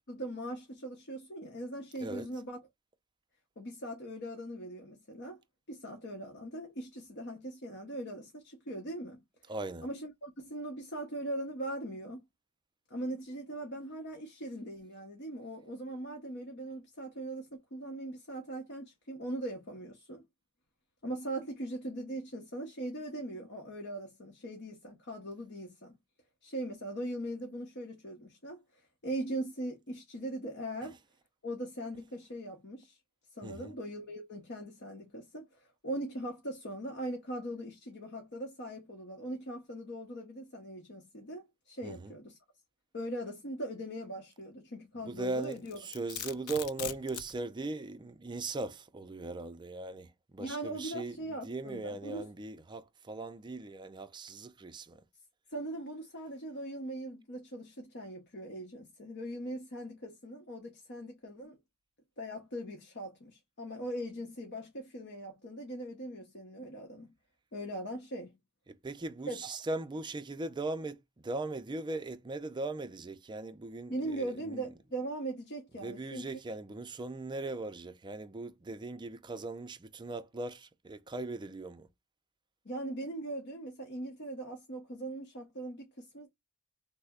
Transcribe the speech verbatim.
da maaşla çalışıyorsun ya, en azından şey gözüne Evet. bak. O bir saat öğle aranı veriyor mesela. Bir saat öğle aranda işçisi de herkes genelde öğle arasına çıkıyor değil mi? Ama Aynen. şimdi orada senin o bir saat öğle aranı vermiyor. Ama neticede ben hala iş yerindeyim yani değil mi? O, o zaman madem öyle ben onu bir saat öğle arasında kullanmayayım, bir saat erken çıkayım, onu da yapamıyorsun. Ama saatlik ücret ödediği için sana şey de ödemiyor o öğle arasını. Şey değilsen, kadrolu değilsen. Şey mesela Royal Mail'de bunu şöyle çözmüşler. Agency işçileri de eğer orada sendika şey yapmış Hı hı. sanırım. Royal Mail'in kendi sendikası. on iki hafta sonra aynı kadrolu işçi gibi haklara sahip olurlar. on iki haftanı doldurabilirsen agency'de Hı şey hı. yapıyordu sana. Öğle arasını da ödemeye başlıyordu. Çünkü Bu da kadroluları yani ödüyor. sözde bu da onların gösterdiği insaf oluyor herhalde yani. Yani Başka bir o biraz şey şey diyemiyor aslında. yani Bunu yani bir hak falan değil yani haksızlık resmen. sanırım bunu sadece Royal Mail'le çalışırken yapıyor agency. Royal Mail sendikasının oradaki sendikanın dayattığı bir şartmış. Ama o agency'yi başka firmaya yaptığında gene ödemiyor senin öyle aranı. Öyle aran şey. E peki bu Bedava. sistem bu şekilde devam et, devam ediyor ve etmeye de devam edecek. Yani bugün Benim e, gördüğüm de devam edecek ve yani. Çünkü büyüyecek yani bunun sonu nereye varacak? Yani bu dediğin gibi kazanılmış bütün haklar e, kaybediliyor mu? yani benim gördüğüm mesela İngiltere'de aslında o kazanılmış hakların bir kısmı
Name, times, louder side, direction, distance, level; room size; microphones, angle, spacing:
voice 1, 0.1-2.6 3.6-5.4 5.7-9.2 9.8-12.2 12.9-20.2 21.0-26.0 26.4-31.0 31.4-33.0 33.3-42.4 42.9-45.8 50.4-52.3 55.5-61.6 62.2-67.1 67.5-68.3 69.3-69.6 73.9-76.3 82.6-86.3, right 1 dB, 50° left, 0.8 m, -40 dB
voice 2, 9.5-9.9 33.4-33.7 41.8-42.1 45.0-51.2 51.4-55.0 68.7-71.0 71.2-74.6 75.8-81.9, right 2 dB, 20° right, 0.4 m, -39 dB
Domestic sounds home sounds, 45.4-47.4, left 12 dB, 75° left, 0.4 m, -41 dB
3.3 x 2.0 x 3.5 m
head